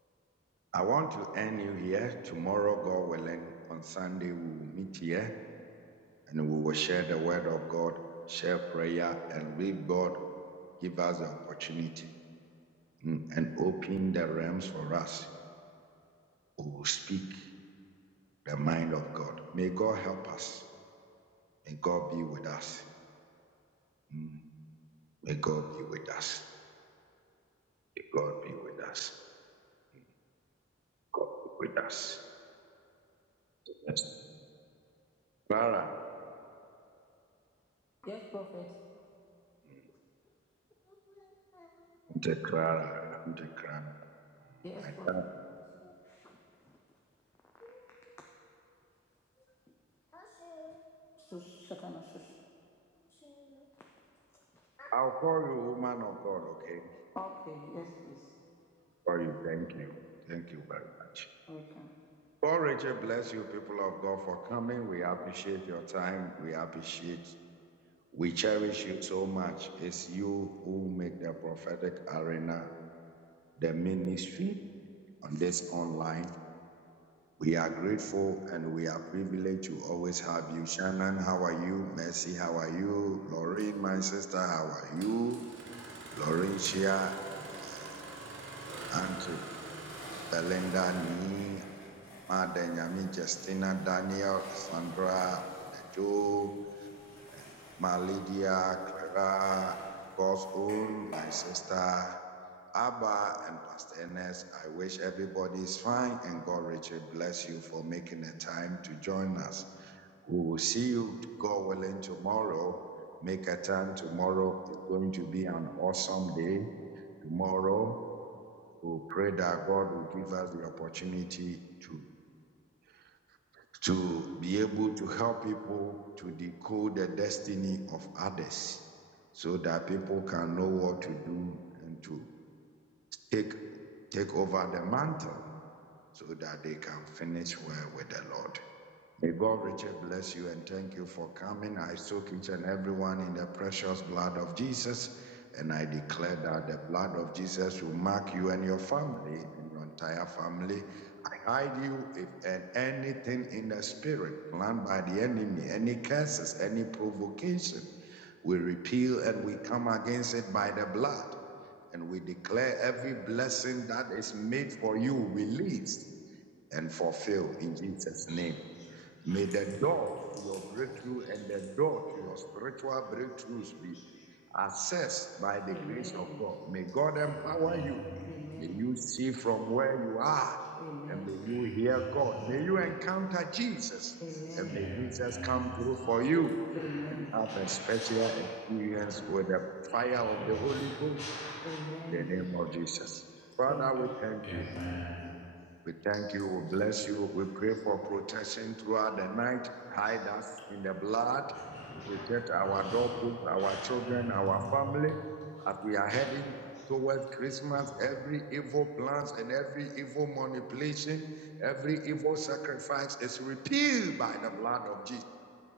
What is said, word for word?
I want to end you here. Tomorrow, God willing, on Sunday, we will meet here and we will share the word of God, share prayer, and leave God give us the opportunity and open the realms for us. We will speak the mind of God. May God help us. May God be with us. May God be with us. May God be with us. God be with us. Yes. Clara. Yes, Prophet. The Clara, the Clara. Yes, Prophet. I'll call you woman of God, okay? Okay, yes, please. For you, thank you. Thank you very much. Okay. God, Richard, bless you, people of God, for coming. We appreciate your time. We appreciate, we cherish you so much. It's you who make the prophetic arena, the ministry on this online. We are grateful and we are privileged to always have you. Shannon, how are you? Mercy, how are you? Lorraine, my sister, how are you? Laurentia, Auntie Belinda, Ni, Madenyami, Justina, Daniel, Sandra, Joe, Malidia, Clara, God's own, my sister, Abba and Pastor Ernest. I wish everybody is fine and God Richard bless you for making the time to join us. We will see you, God willing, tomorrow. Make a time tomorrow. It's going to be an awesome day. Tomorrow, we'll pray that God will give us the opportunity to, to be able to help people to decode the destiny of others so that people can know what to do and to take, take over the mantle so that they can finish well with the Lord. May God richly bless you and thank you for coming. I soak each and everyone in the precious blood of Jesus, and I declare that the blood of Jesus will mark you and your family and your entire family. I hide you if and anything in the spirit planned by the enemy, any curses, any provocation, we repeal and we come against it by the blood. And we declare every blessing that is made for you released and fulfilled in Jesus' name. May the door to your breakthrough and the door to your spiritual breakthroughs be accessed by the grace of God. May God empower you. May you see from where you are, and may you hear God. May you encounter Jesus, and may Jesus come through for you and have a special experience with the fire of the Holy Ghost. In the name of Jesus. Father, we thank you. We thank you, we bless you, we pray for protection throughout the night. Hide us in the blood, protect our doorposts, our children, our family. As we are heading towards Christmas, every evil plans and every evil manipulation, every evil sacrifice is repealed by the blood of Jesus.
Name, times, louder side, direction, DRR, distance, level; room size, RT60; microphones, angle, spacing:
voice 1, 0.7-5.3 6.3-7.9 8.3-10.1 10.8-12.1 13.0-15.3 16.6-17.5 18.5-20.6 21.7-22.8 24.1-24.4 25.2-26.4 28.1-29.1 31.1-31.3 31.6-32.2 33.8-34.0 35.5-35.9 39.7-39.8 42.1-42.9 43.3-43.9 44.8-45.2 54.9-56.8 59.1-59.9 60.3-60.9 61.2-61.3 62.4-67.3 68.1-72.7 73.6-74.6 75.2-76.3 77.4-85.4 86.1-87.1 87.6-87.9 88.9-89.4 90.3-91.6 92.3-95.4 95.7-96.5 97.3-97.5 97.8-99.8 100.2-102.2 102.7-109.6 110.3-112.8 113.2-116.7 117.2-118.0 118.8-122.1 123.8-128.8 129.3-132.2 133.3-133.5 134.1-135.5 136.2-138.6 139.2-161.3 161.9-166.0 166.7-168.6 168.9-174.0 174.5-178.0 178.6-180.6 181.1-184.1 184.6-186.6 187.3-191.2 192.1-193.2 193.6-194.7 195.9-199.6 199.9-201.4 202.1-205.2 205.6-206.5 206.9-211.3 211.6-215.2, right 5 dB, 55° right, 10 dB, 0.3 m, -33 dB
voice 2, 38.0-38.8 40.9-42.2 43.4-43.5 44.6-45.1 45.8-46.8 47.6-48.8 49.4-49.7 50.1-50.8 51.2-52.3 53.0-53.9 54.3-54.9 57.2-58.3 61.5-62.0 175.7-176.8 178.3-178.9 180.8-181.5 184.2-184.9 186.7-187.4 188.6-188.9 191.6-192.3 193.7-194.2, left 1 dB, 15° left, 1 dB, 0.4 m, -46 dB
Engine starting, 82.3-82.4 83.6-83.8 85.0-91.1, right 2 dB, 75° right, 1.1 m, -44 dB
sound 1, 89.9-101.5, equal, 50° left, 2.4 m, -50 dB
voice 3, 168.3-169.0 169.2-169.4 170.4-171.0 173.6-174.6 177.2-178.1 179.3-179.5 181.4-182.6 184.5-187.0 187.3-188.5 188.9-189.3 189.9-191.8 192.3-192.4 193.2-193.4 194.4-195.3 198.4-198.5 200.0-200.2 200.8-200.9 201.5-205.0 206.1-206.3 206.6-206.9 207.7-208.1, equal, 35° left, -6 dB, 2.3 m, -44 dB
14.5 x 5.9 x 3.9 m, 2.7 s
head